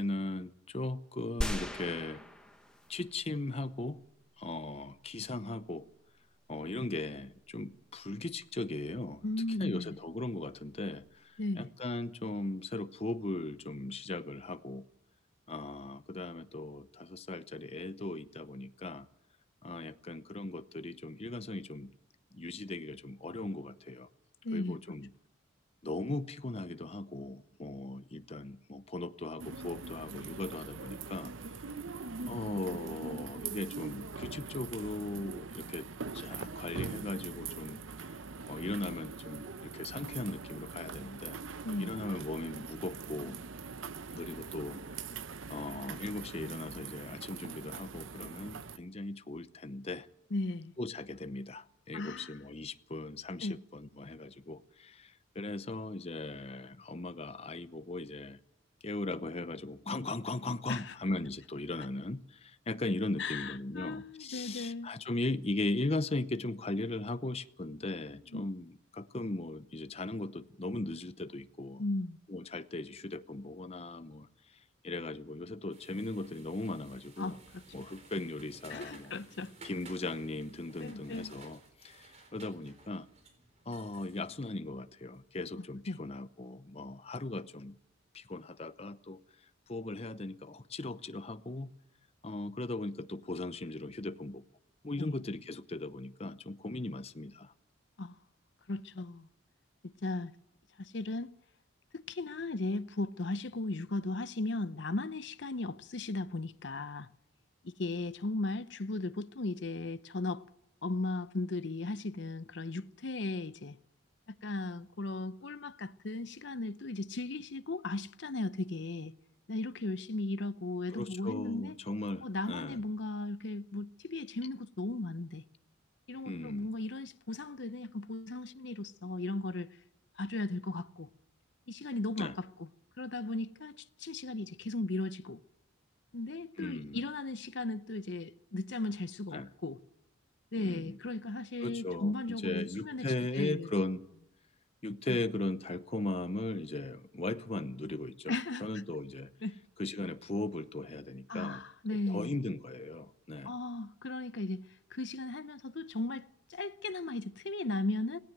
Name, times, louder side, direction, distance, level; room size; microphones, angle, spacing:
voice 1, 0.0-2.2 2.9-4.0 4.4-5.9 6.5-14.8 15.5-19.1 19.6-21.9 22.3-24.1 24.5-25.1 25.8-31.7 32.3-35.9 36.1-37.8 38.5-41.4 41.8-43.4 44.1-45.0 45.5-50.1 50.8-58.4 58.8-71.8 72.3-74.6 74.8-77.4 77.7-79.2 79.6-83.1 83.7-87.8 88.1-89.2 89.7-91.7 92.2-94.4 94.8-97.5 120.9-122.8 126.3-126.7 132.2-132.4 136.6-137.0 139.3-139.5 140.6-141.0 141.6-144.0 144.8-148.3 148.6-149.3 149.8-151.6 151.9-153.5, left 2 dB, 30° left, 0.7 m, -38 dB
sound 1, 1.4-3.2 3.7-3.8, equal, 5° left, 1.4 m, -38 dB
voice 2, 9.2-9.9 11.4-11.7 24.4-25.0 41.6-41.9 50.3-50.7 51.9-52.3 53.4-53.6 60.7-60.9 63.2-64.9 68.3-68.5 71.8-72.2 77.2-77.6 78.7-79.5 80.8-81.3 85.9-86.0 95.0-95.1 98.0-98.2 98.7-99.3 99.8-100.3 100.8-101.3 102.1-107.1 107.6-110.4 110.8-113.8 114.4-119.1 119.5-121.7 122.2-125.4 126.1-129.7 130.2-131.1 131.7-132.7 133.0-135.4 136.1-139.8 140.5-143.1 143.4-143.7 145.1-145.2 148.3-148.6 149.4-149.6 151.3-152.4 153.4-154.7 154.9-158.2, left 2 dB, 60° left, 0.7 m, -36 dB
sound 2, 29.4-48.8, right 4 dB, 80° right, 0.8 m, -43 dB
sound 3, 75.7-85.3, right 3 dB, 35° right, 3.9 m, -56 dB
17.5 x 17.0 x 9.2 m
head